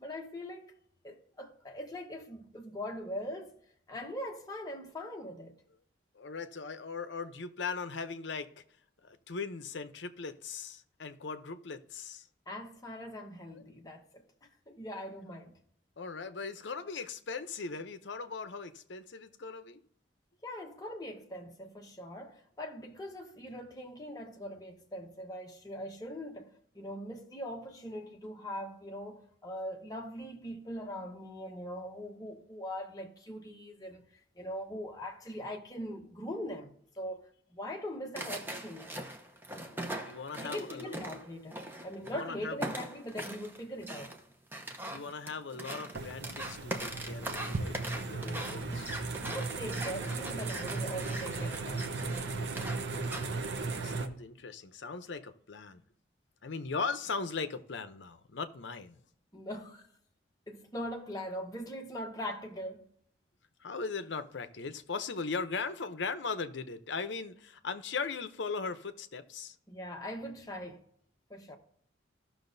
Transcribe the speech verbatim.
But I feel like it, uh, it's like if if God wills, and yeah, it's fine. I'm fine with it. All right. So I or or do you plan on having like uh, twins and triplets and quadruplets? As far as I'm healthy, that's it. Yeah, I don't mind. All right, but it's gonna be expensive. Have you thought about how expensive it's gonna be? Yeah, it's going to be expensive for sure. But because of, you know, thinking that it's going to be expensive, I should I shouldn't, you know, miss the opportunity to have, you know, uh, lovely people around me, and you know who, who who are like cuties, and you know who actually I can groom them. So why to miss that opportunity? You wanna We have can figure a it out later. I mean, you not wanna later have exactly, but then we will figure it out. you wanna have a lot of grandkids to take care of. Let's take that. But I will always enjoy that. Sounds interesting. Sounds like a plan. I mean, yours sounds like a plan now, not mine. No, it's not a plan. Obviously, it's not practical. How is it not practical? It's possible. Your grandfa- grandmother did it. I mean, I'm sure you'll follow her footsteps. Yeah, I would try for sure.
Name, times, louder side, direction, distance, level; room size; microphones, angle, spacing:
voice 1, 0.0-0.7 1.0-3.5 3.9-5.5 12.5-14.3 14.7-15.5 20.4-34.0 34.4-39.1 40.4-44.1 48.1-48.9 49.2-51.8 59.3-59.8 60.5-62.9 69.7-70.8 71.3-71.6, equal, 20° left, 1.0 m, -41 dB
voice 2, 6.1-8.6 9.0-12.3 13.5-13.6 16.0-19.8 39.7-41.0 42.0-42.6 44.9-49.0 53.1-55.8 56.4-59.0 63.6-69.6, left 4 dB, 70° left, 0.6 m, -39 dB
sound 1, 38.1-42.2 42.6-53.4, right 1 dB, 10° right, 0.7 m, -41 dB
sound 2, 45.9-54.1, right 3 dB, 65° right, 0.8 m, -36 dB
15.0 x 6.2 x 2.6 m
head